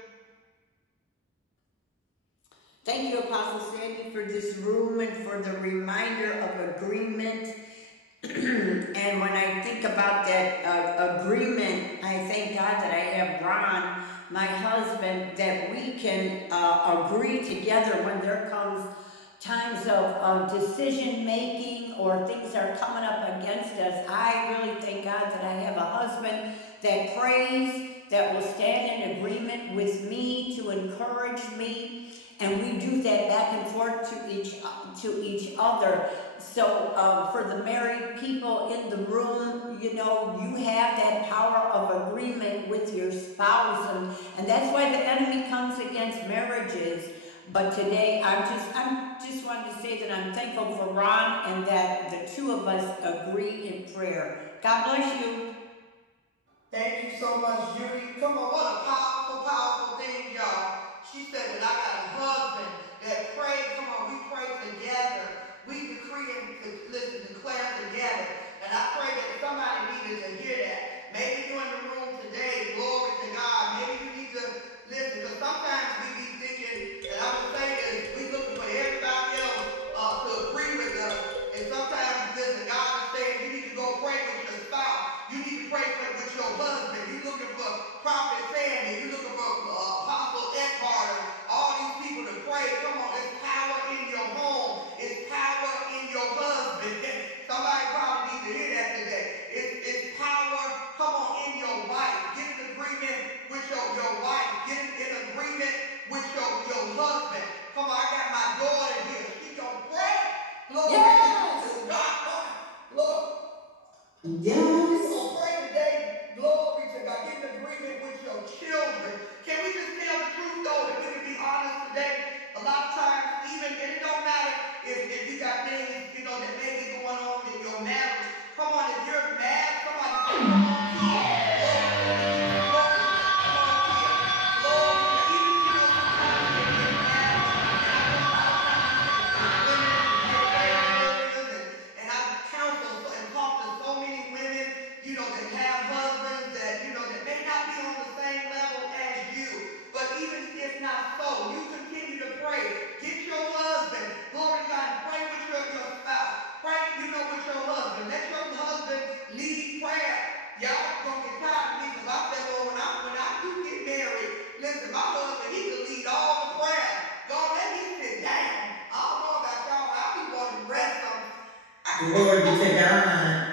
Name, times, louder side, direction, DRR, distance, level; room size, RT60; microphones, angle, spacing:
voice 1, 2.9-7.4 7.7-7.9 8.2-27.8 28.1-48.9 49.2-54.3 54.6-55.4 110.9-111.6, left 2 dB, 85° left, 1 dB, 0.5 m, -27 dB
voice 2, 56.7-60.7 61.0-65.3 65.6-74.5 74.8-79.6 79.9-81.2 81.5-103.2 103.5-105.8 106.0-107.4 107.7-110.3 110.7-111.1 111.6-112.5 112.9-113.2 114.9-134.1 134.5-156.3 156.6-160.2 160.6-166.9 167.3-171.3 171.8-172.2 172.7-172.8, right 1 dB, 90° right, -9 dB, 1.5 m, -30 dB
sound 1, 74.0-74.1 76.8-82.0, right 2 dB, 55° right, 0.4 m, -37 dB
voice 3, 114.2-114.9 172.0-173.3, equal, 20° right, -11 dB, 1.2 m, -22 dB
sound 2, 130.1-141.1, right 1 dB, 5° left, 0.8 m, -24 dB
3.3 x 2.9 x 3.1 m, 1.4 s
head